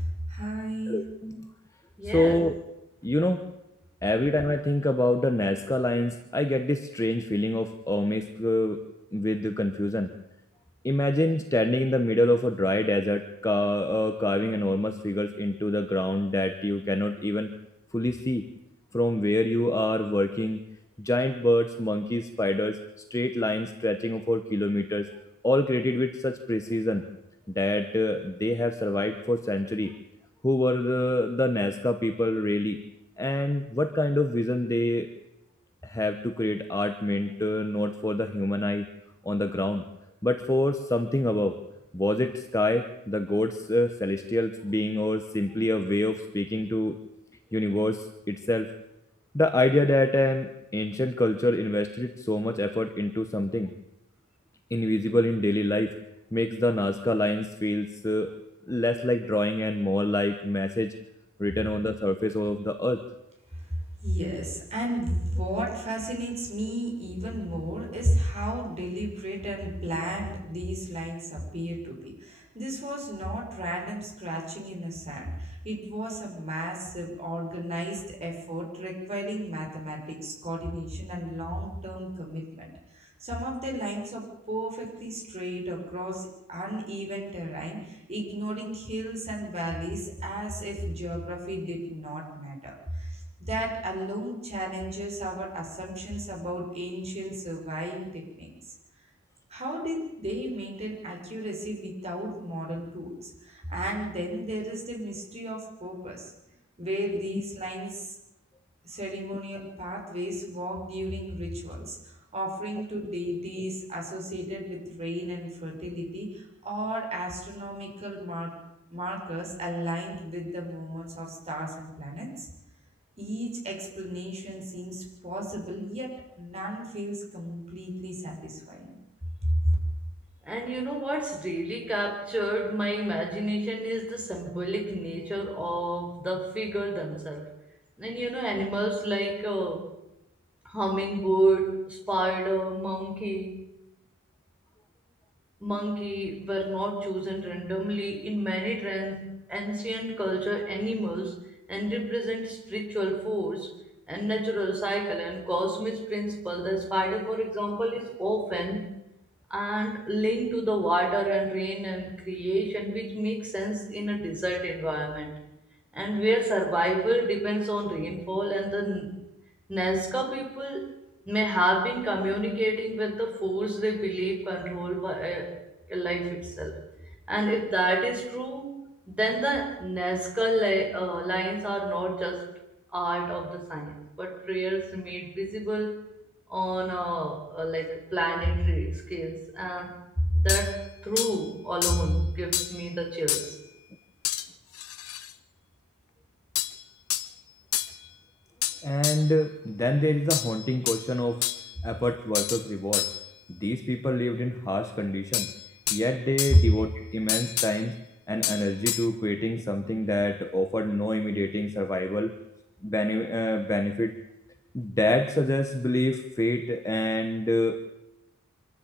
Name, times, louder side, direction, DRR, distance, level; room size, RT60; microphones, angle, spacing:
voice 1, 0.0-1.0 63.7-98.5 99.5-106.3 106.8-108.1 108.8-118.5 118.9-122.5 123.2-128.9 129.4-129.8, equal, 30° right, 0 dB, 6.4 m, -34 dB
voice 2, 0.9-1.5 2.0-2.6 3.0-3.4 4.0-8.8 9.1-10.1 10.8-17.5 17.9-18.4 18.9-20.7 21.0-22.8 23.1-25.1 25.4-27.0 27.5-29.9 30.4-32.8 33.2-35.1 35.8-38.8 39.2-39.8 40.2-41.5 41.9-47.0 47.5-48.7 49.3-53.7 54.7-55.9 56.3-58.3 58.7-60.9 61.4-63.0 198.8-201.4 201.8-203.1 203.6-205.5 205.9-208.0 208.3-212.3 212.8-214.1 214.7-217.8, left 1 dB, 15° left, 7 dB, 1.0 m, -26 dB
voice 3, 2.0-2.4 130.5-137.5 138.0-139.8 140.6-143.6 145.6-151.4 151.7-153.7 154.1-158.9 159.5-165.3 165.9-169.1 169.7-170.9 171.3-175.5 175.9-176.7 177.3-178.7 179.1-182.5 182.9-186.0 186.5-190.0 190.3-193.6 206.5-206.6, right 1 dB, 5° right, 1 dB, 4.6 m, -29 dB
sound 1, 190.5-190.7 191.2-191.4 191.8-192.1 192.5-192.8 193.3-193.5 194.2-194.5 194.7-195.3 196.5-196.8 197.1-197.3 197.7-197.9 198.6-199.3 200.3-201.1 201.4-201.7 202.3-202.6 202.9-203.3 205.3-206.0 206.4-206.7 207.3-207.8 208.4-209.1, left 14 dB, 85° left, 1.2 m, -29 dB
25.0 x 14.5 x 8.9 m, 0.90 s
head